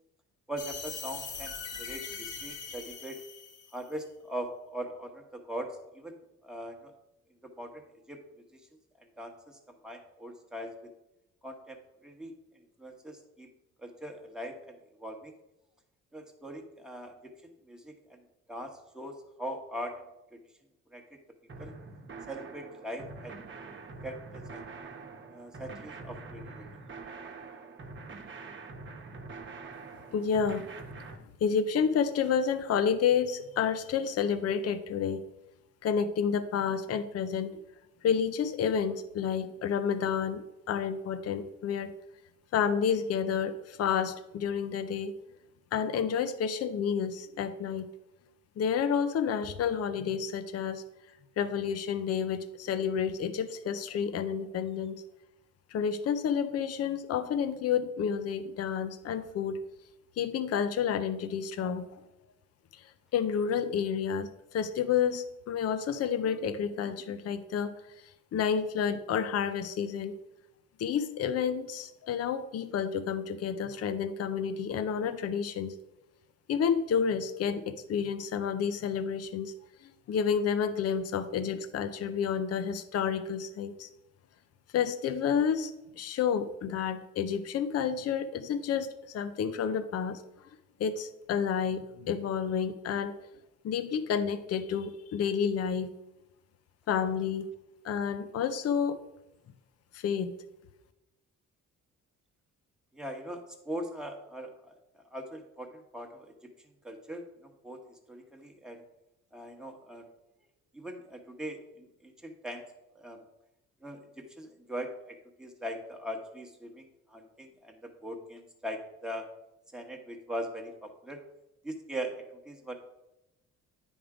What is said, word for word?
For example, songs can narrate history, celebrate harvest of or honor the gods. Even uh, you know, in the modern Egypt, musicians and dancers combine old styles with contemporary influences, keep culture alive and evolving. You know, exploring uh, Egyptian music and dance shows how art and tradition connected the people, celebrate life, and protect the cen- uh, centuries of creativity. Yeah, Egyptian festivals and holidays are still celebrated today, connecting the past and present. Religious events like Ramadan are important, where families gather, fast during the day, and enjoy special meals at night. There are also national holidays such as Revolution Day, which celebrates Egypt's history and independence. Traditional celebrations often include music, dance, and food, keeping cultural identity strong. In rural areas, festivals may also celebrate agriculture like the Nile flood or harvest season. These events allow people to come together, strengthen community, and honor traditions. Even tourists can experience some of these celebrations, giving them a glimpse of Egypt's culture beyond the historical sites. Festivals show that Egyptian culture isn't just something from the past, it's alive, evolving, and deeply connected to daily life, family, and also faith. Yeah, you know, sports are, are also an important part of Egyptian culture, you know, both historically and, uh, you know, uh, even uh, today in ancient times, um, you know, Egyptians enjoyed activities like the archery, swimming, hunting, and the board games like the Senet, which was very popular. These uh, activities were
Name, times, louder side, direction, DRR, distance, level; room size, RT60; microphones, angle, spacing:
voice 1, 0.5-1.5 1.8-3.2 3.7-5.7 5.9-6.2 6.4-6.9 7.4-8.4 9.2-10.7 11.4-12.3 12.8-13.5 13.8-14.7 15.0-15.3 16.1-17.1 17.4-18.2 18.5-18.7 18.9-19.1 19.4-19.9 20.3-20.4 20.9-21.2 21.6-21.7 22.3-23.4 23.7-23.8 24.0-24.1 24.5-24.6 25.3-26.6 102.9-103.4 103.6-106.3 106.8-107.8 108.1-108.8 109.3-110.0 110.7-112.6 112.9-113.2 113.8-114.0 114.4-119.3 119.7-121.2 121.6-122.7, right 1 dB, ahead, 2 dB, 1.2 m, -41 dB
sound 1, 0.6-3.9, left 5 dB, 85° left, 1.5 m, -41 dB
sound 2, 21.5-31.2, right 3 dB, 40° right, 1.0 m, -45 dB
voice 2, 30.1-30.7 31.4-35.2 35.8-37.6 38.0-41.9 42.5-45.2 45.7-47.9 48.6-50.8 51.4-55.0 55.7-59.6 60.2-62.0 62.8-62.9 63.1-67.7 68.3-70.2 70.8-75.7 76.5-79.5 79.8-83.9 84.7-90.2 90.8-93.2 93.6-95.9 96.9-97.5 97.8-99.0 99.9-100.4, left 7 dB, 55° left, 11 dB, 0.6 m, -30 dB
9.3 x 3.6 x 4.8 m, 0.93 s
cardioid pair, 90°, 30 cm